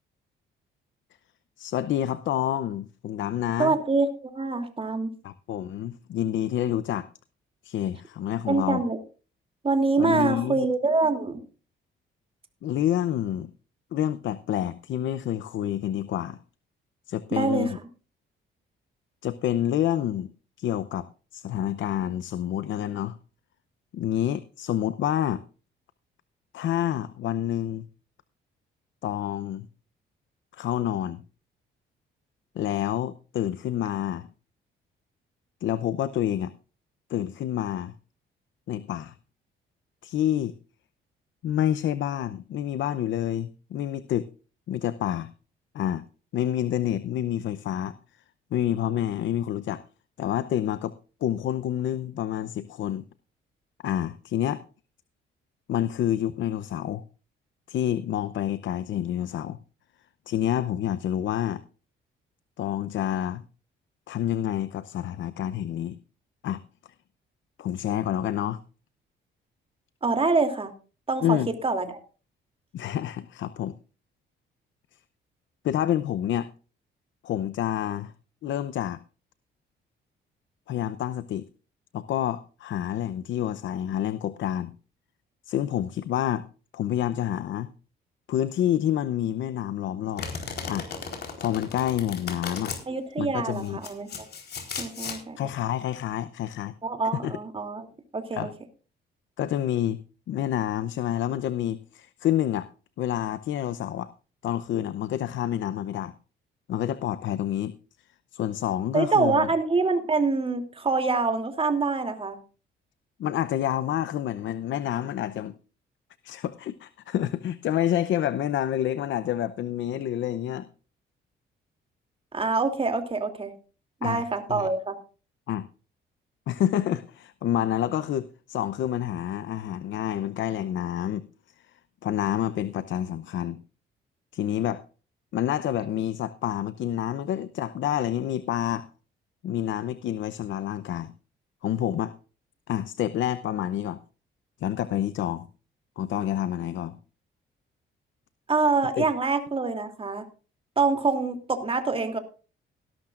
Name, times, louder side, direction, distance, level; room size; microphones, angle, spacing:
voice 1, 1.6-3.7 5.2-7.1 7.6-8.8 10.0-10.7 12.6-13.5 13.9-16.4 17.1-17.8 19.2-20.3 20.6-21.1 21.3-23.2 23.9-25.4 26.5-27.9 29.0-29.7 30.5-31.2 32.6-34.3 35.6-36.5 37.1-37.9 38.7-39.1 40.0-40.5 41.4-44.3 44.7-45.3 45.7-46.0 46.3-47.9 48.5-49.8 50.2-50.9 51.2-53.0 53.8-54.6 55.7-57.0 57.7-59.6 60.3-61.6 62.6-63.4 64.1-66.0 66.4-66.6 67.6-68.6 71.2-71.5 72.7-73.8 75.6-76.5 77.2-78.1 78.4-79.0 80.7-81.5 81.9-84.7 85.5-86.5 86.7-87.7 88.3-90.3 90.7-90.9 91.4-92.7 93.2-93.8 95.4-96.7 97.2-97.4 98.3-98.5 99.4-100.0 100.3-102.7 103.0-104.1 104.4-106.1 106.7-107.7 108.3-109.5 113.2-115.5 116.2-120.7 124.0-124.7 125.5-125.7 126.5-131.3 132.0-133.6 134.3-134.8 135.3-138.9 139.4-141.1 141.6-142.1 142.7-144.0 144.6-145.5 146.0-147.0 149.0-149.1, left 11 dB, 70° left, 0.7 m, -28 dB
voice 2, 3.6-5.1 8.5-9.0 9.6-11.4 17.3-17.7 70.0-70.7 71.1-72.0 92.9-94.1 94.8-95.4 96.8-97.9 98.1-98.5 108.9-112.4 122.3-123.5 124.0-125.0 148.5-150.2 150.8-152.2, right 3 dB, 30° right, 2.9 m, -25 dB
Domestic sounds home sounds, 90.2-92.8 93.5-95.2, left 5 dB, 55° left, 4.1 m, -35 dB
18.0 x 12.0 x 2.5 m
cardioid pair, 90°, 20 cm